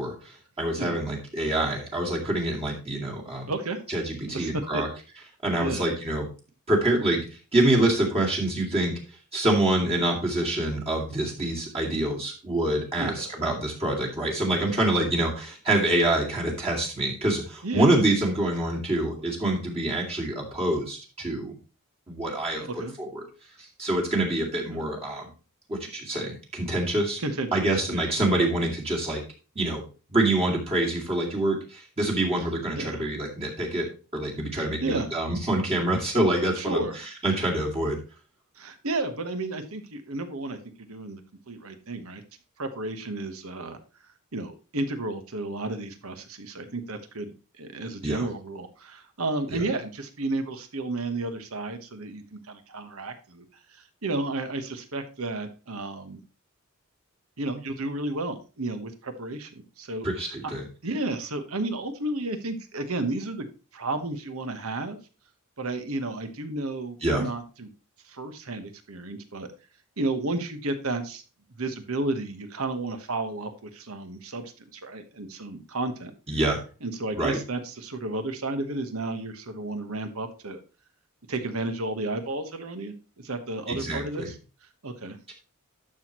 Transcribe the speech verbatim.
before. I was having, like, AI. I was, like, putting it in, like, you know, um, like, Okay. ChatGPT and Grok, and I was Yeah. like, you know, "Prepare like, give me a list of questions you think someone in opposition of this these ideals would Yeah. ask about this project," right? So I'm like I'm trying to, like, you know, have AI kinda test me 'cause one of Yeah. these I'm going on to is going to be actually opposed to what I have put Okay. forward. So it's gonna be a bit Okay. more, um, what you should say, contentious, I Contentious, guess, than, like, yeah. somebody wanting to just, like, you know, bring you on to praise you for, like, your work. This would be one where they're gonna try to Yeah. maybe, like, nitpick it or, like, maybe try to make me look Yeah. dumb on camera. So, like, that's what I'm Sure. I'm trying to avoid. Yeah, but I mean, I think you number one, I think you're doing the complete right thing, right? Preparation is, uh, you know, integral to a lot of these processes. So I think that's good a as a Yeah. general rule. Um, and Yeah. yeah, just being able to steel man the other side so that you can kinda counteract and, you know, I I suspect that, um you know, you'll do really well, you know, with preparation. So, Appreciate uh that. yeah, so, I mean, ultimately, I think, again, these are the problems you wanna have, but I you know, I do know, Yeah. not through firsthand experience, but, you know, once you get that s visibility, you kinda wanna follow up with some substance, right, and some content. Yeah. And so I guess Right. that's the sort of other side of it is now you're sorta wanna ramp up to take advantage of all the eyeballs that are on you? Is that the other part of Exactly. this? Okay.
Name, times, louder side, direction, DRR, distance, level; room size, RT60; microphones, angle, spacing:
voice 1, 0.0-3.5 3.9-4.9 5.4-6.3 6.7-9.0 9.3-21.5 22.1-22.6 23.0-23.2 23.6-25.3 25.7-27.2 27.5-29.2 29.6-29.8 30.1-36.8 37.2-38.0 48.0-48.3 49.5-49.6 60.0-60.6 67.0-67.2 76.3-76.6 77.1-77.4 83.7-84.3 85.3-85.4, right 1 dB, 30° right, -3 dB, 2.4 m, -26 dB
voice 2, 3.5-3.8 4.3-4.8 5.6-5.8 13.0-13.3 17.6-17.9 22.6-22.9 24.7-24.8 27.2-28.0 28.3-28.4 32.8-33.0 34.5-35.1 36.6-36.9 38.6-41.2 41.5-42.2 42.6-43.8 44.3-53.4 54.0-56.2 57.4-60.1 60.8-63.5 63.7-65.0 65.6-67.7 68.0-69.5 70.0-71.2 71.6-74.4 74.7-76.1 76.8-80.6 81.3-84.4 84.8-85.2, right 2 dB, 70° right, 8 dB, 1.3 m, -32 dB
11.5 x 6.5 x 3.1 m, 0.34 s
head